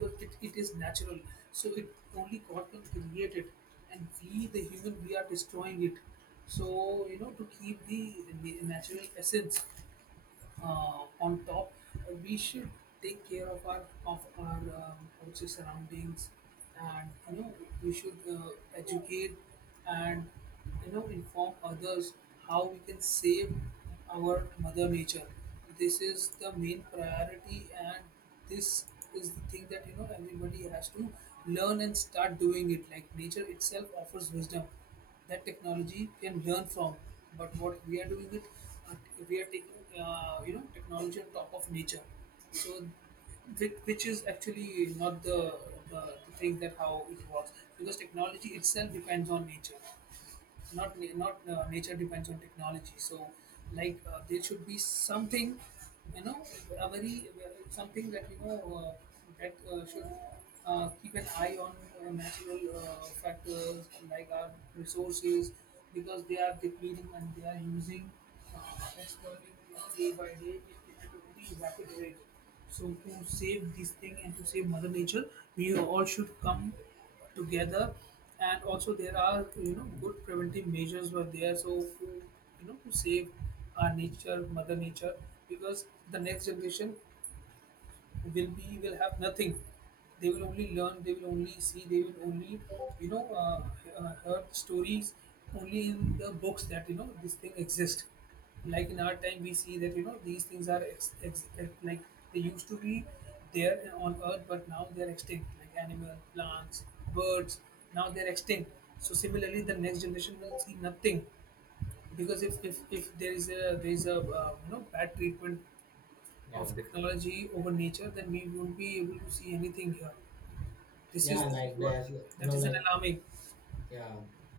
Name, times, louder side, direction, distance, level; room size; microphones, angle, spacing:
voice 1, 0.6-1.2 1.6-1.8 2.1-2.6 2.9-3.4 3.9-5.9 6.5-7.3 7.6-9.6 10.6-11.6 12.1-12.7 13.0-14.9 15.4-16.1 16.8-17.5 17.8-18.0 18.3-19.3 19.9-20.3 20.9-22.1 22.5-23.6 24.1-25.2 25.8-28.0 28.5-28.8 29.1-31.1 31.5-34.6 35.3-36.9 37.4-38.4 39.3-39.4 39.9-40.6 40.9-42.0 42.5-42.9 43.6-46.2 46.4-47.0 47.3-47.4 47.8-49.5 50.7-53.3 53.7-55.6 56.2-57.2 57.8-58.9 59.4-60.3 60.7-63.8 64.1-64.5 64.9-65.5 66.1-68.1 68.5-69.4 69.8-70.6 71.6-72.1 72.8-75.2 75.6-76.7 77.4-77.9 78.4-82.2 82.7-83.2 83.8-85.1 85.6-85.7 86.1-86.9 88.3-89.5 90.2-92.6 93.0-93.6 93.9-94.4 94.7-95.1 95.5-97.1 97.6-98.0 98.6-100.9 101.2-101.3 101.6-102.0 102.3-103.0 103.5-105.4 105.8-106.6 107.1-107.5 107.9-108.6 109.1-111.2 112.2-115.6 116.5-116.7 116.9-120.1 121.1-121.4 121.8-122.0 122.4-123.2, right 7 dB, 70° right, 0.5 m, -36 dB
voice 2, 121.2-122.8 123.9-124.3, left 2 dB, 30° left, 1.3 m, -37 dB
3.3 x 2.5 x 2.5 m
wide cardioid pair, 110°, 16 cm